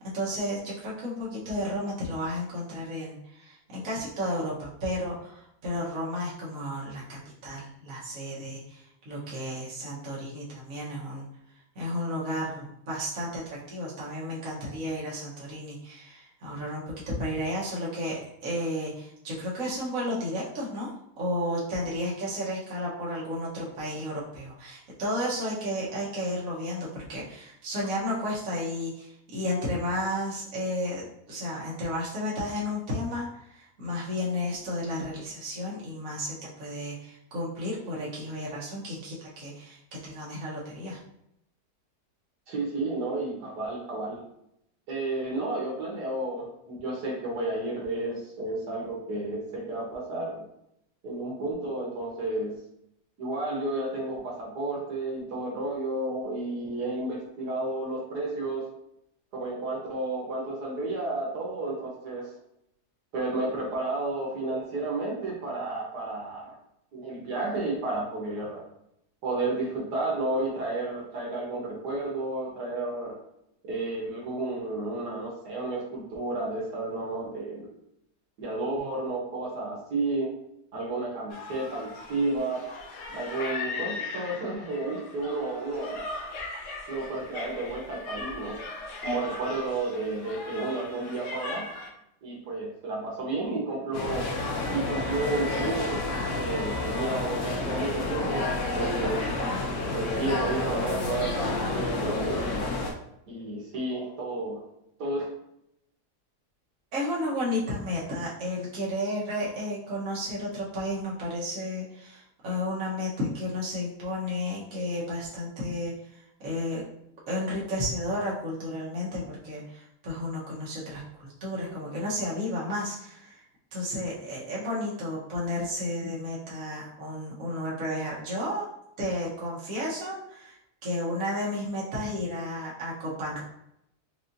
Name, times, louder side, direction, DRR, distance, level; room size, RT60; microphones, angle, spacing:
voice 1, 0.0-11.3 11.7-20.9 21.2-39.8 40.0-41.0 106.9-116.8 117.3-123.4 123.7-128.7 129.0-133.4, left 1 dB, 60° right, -6 dB, 1.4 m, -32 dB
voice 2, 42.5-44.2 44.9-50.4 51.0-52.5 53.2-58.6 59.3-62.3 63.1-66.5 66.9-68.6 69.2-73.2 73.6-77.7 78.4-80.3 80.7-82.6 83.1-86.0 86.9-88.6 89.0-91.6 92.2-94.3 94.7-99.3 99.9-102.7 103.3-104.7 105.0-105.3, right 2 dB, 80° right, -3 dB, 1.7 m, -32 dB
sound 1, 81.3-91.9, left 3 dB, 85° left, 1.4 m, -39 dB
sound 2, 93.9-102.9, left 2 dB, 65° left, 1.3 m, -30 dB
5.5 x 2.5 x 2.6 m, 0.77 s
omnidirectional pair, 1.7 m